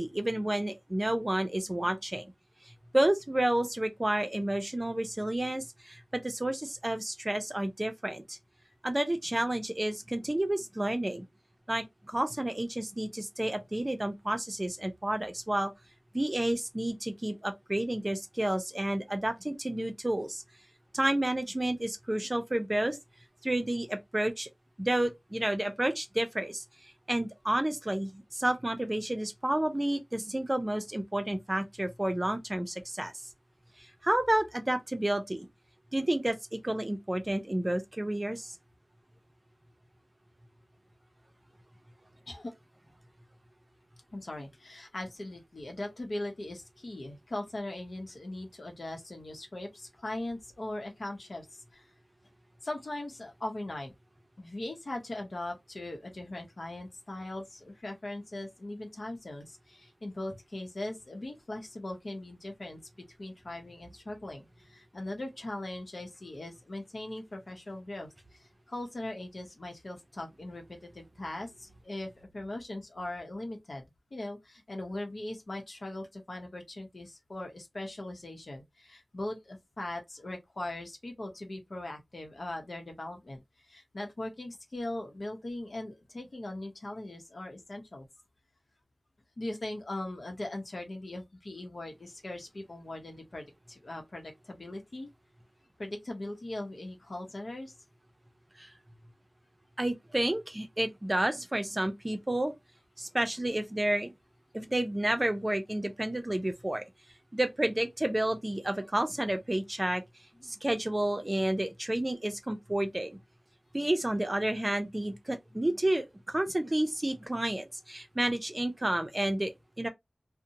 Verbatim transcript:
even when no one is watching. Both roles require emotional resilience, but the sources of stress are different. Another challenge is continuous learning. Like call center agents need to stay updated on processes and products, while V As need to keep upgrading their skills and adapting to new tools. Time management is crucial for both through the approach though you know the approach differs. And honestly, self motivation is probably the single most important factor for long term success. How about adaptability? Do you think that's equally important in both careers? I'm sorry. Absolutely. Adaptability is key. Call center agents need to adjust to new scripts, clients, or account shifts, sometimes overnight. V As had to adapt to a different client styles, preferences, and even time zones. In both cases, being flexible can be the difference between thriving and struggling. Another challenge I see is maintaining professional growth. Call center agents might feel stuck in repetitive tasks if promotions are limited, you know, and where V As might struggle to find opportunities for specialization. Both paths requires people to be proactive about their development. Networking skill building and taking on new challenges are essentials. Do you think um the uncertainty of P E work scares people more than the predict uh, predictability predictability of a call centers? I think it does for some people, especially if they're if they've never worked independently before. The predictability of a call center paycheck, schedule, and training is comforting. V As, on the other hand, need co- need to constantly see clients, manage income, and you know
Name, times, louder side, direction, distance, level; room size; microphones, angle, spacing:
voice 1, 0.0-2.3 2.9-8.4 8.8-11.3 11.7-15.7 16.1-20.4 20.9-23.0 23.4-24.5 24.8-26.6 27.1-33.1 33.8-35.5 35.9-38.5 98.6-98.7 99.8-102.5 103.0-104.1 104.5-106.8 107.3-110.0 110.4-113.2 113.7-119.9, right 1 dB, 30° right, 0.5 m, -30 dB
voice 2, 1.6-2.0 42.3-42.5 44.1-51.9 52.6-53.9 54.4-62.8 63.2-73.8 74.1-88.1 89.4-95.1 95.8-97.7 110.4-110.6 115.6-115.8, left 1 dB, 75° left, 0.8 m, -40 dB
2.7 x 2.1 x 2.6 m
wide cardioid pair, 50°, 0 cm